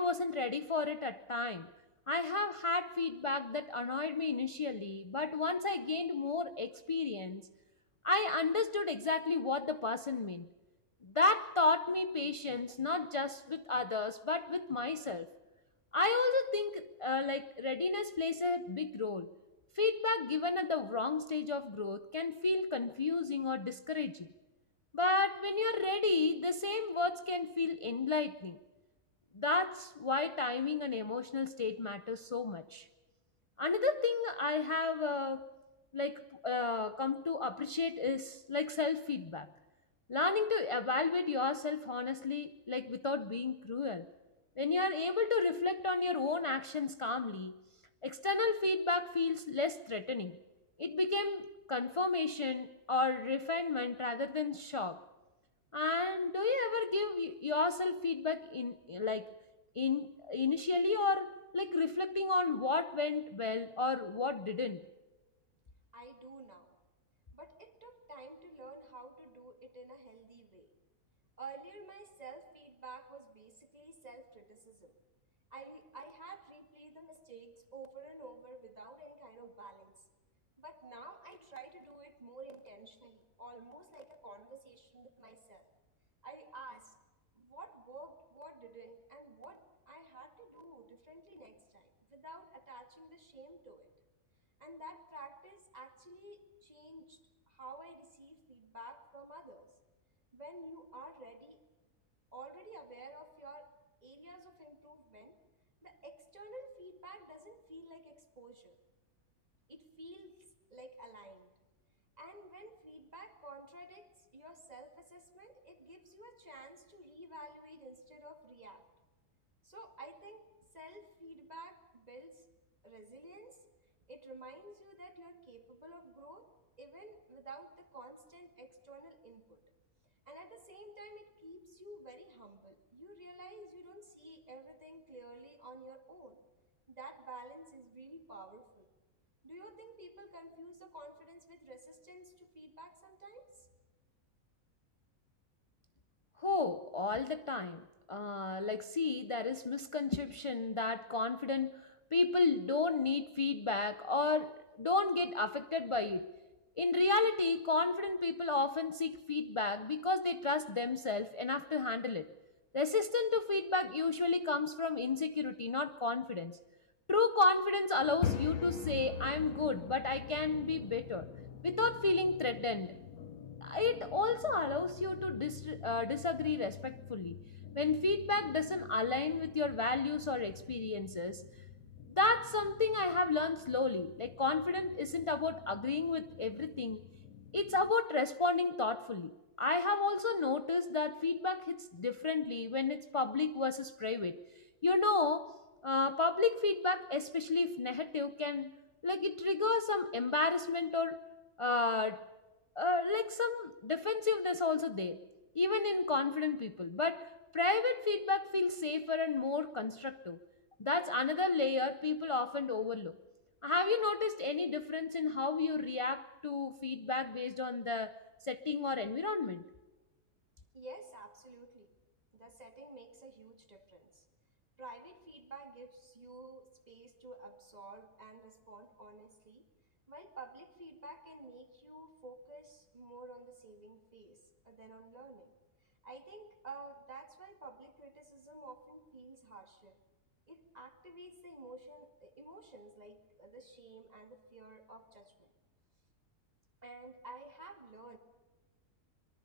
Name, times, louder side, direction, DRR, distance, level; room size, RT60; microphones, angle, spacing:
voice 1, 0.0-1.7 2.1-7.5 8.0-10.5 11.0-15.3 15.9-19.3 19.7-24.3 24.9-28.6 29.3-32.9 33.6-35.5 35.9-39.5 40.1-44.1 44.6-47.6 48.0-50.4 50.8-55.0 55.7-59.3 59.8-64.8 146.4-147.8 148.1-156.3 156.8-162.3 162.7-166.6 167.1-171.3 171.6-173.0 173.6-177.4 177.7-181.4 182.2-187.0 187.5-194.4 194.8-195.6 195.8-198.7 199.0-201.2 201.6-202.2 202.8-205.2 205.5-210.4 210.8-213.2 213.6-218.2 218.4-219.6, left 3 dB, 40° left, 11 dB, 0.4 m, -32 dB
voice 2, 65.9-66.8 67.3-70.7 71.4-75.0 75.5-80.0 80.6-85.7 86.2-86.9 87.3-93.9 94.6-99.7 100.3-101.6 102.3-103.7 104.0-105.4 105.8-108.8 109.7-111.5 112.2-118.9 119.6-122.5 122.8-123.6 124.1-126.5 126.8-129.6 130.3-136.4 136.9-138.9 139.4-143.7 220.6-222.0 222.3-224.3 224.8-229.7 230.1-235.5 235.8-240.0 240.5-245.5 246.8-248.2, right 2 dB, 25° right, 5 dB, 2.4 m, -52 dB
sound 1, 168.0-187.9, left 8 dB, 70° left, 1.5 m, -45 dB
26.0 x 23.0 x 5.5 m, 1.2 s
omnidirectional pair, 1.6 m